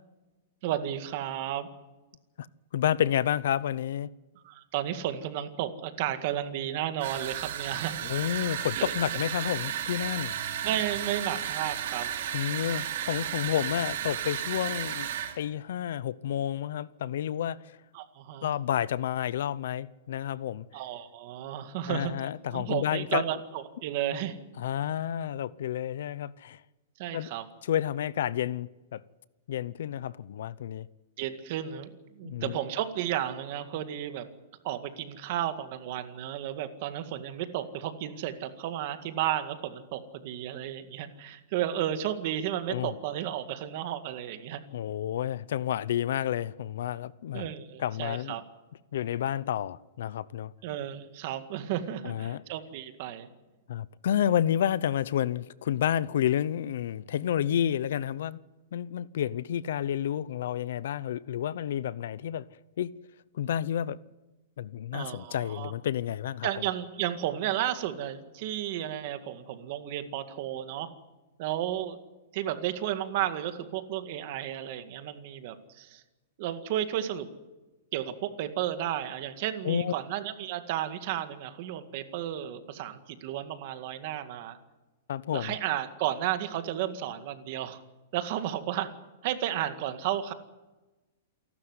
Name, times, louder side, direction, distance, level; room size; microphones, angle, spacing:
voice 1, 0.6-1.7 4.4-8.0 8.7-8.9 10.6-12.1 17.9-18.6 20.7-22.1 22.5-24.4 27.0-27.5 31.2-34.3 34.6-44.6 47.3-48.4 50.6-53.3 64.9-65.7 66.4-70.9 71.4-72.0 72.3-76.0 76.4-77.3 77.9-84.6 85.3-87.8 88.1-88.9 89.2-90.3, right 11 dB, 40° right, 1.9 m, -33 dB
voice 2, 2.7-4.1 8.0-10.3 12.3-15.1 15.4-17.8 18.4-20.7 21.9-23.2 24.6-26.6 27.1-27.3 27.7-29.0 29.5-30.9 32.2-32.6 42.7-42.9 44.7-47.5 47.8-48.4 48.9-50.5 52.0-52.4 53.7-58.4 58.7-62.5 62.8-62.9 63.3-64.0 64.6-66.5 79.6-79.9 85.1-85.5, left 10 dB, 60° left, 0.7 m, -30 dB
sound 1, 7.0-15.4, right 10 dB, 55° right, 2.9 m, -33 dB
28.5 x 12.5 x 9.7 m
supercardioid pair, 170°, 0 cm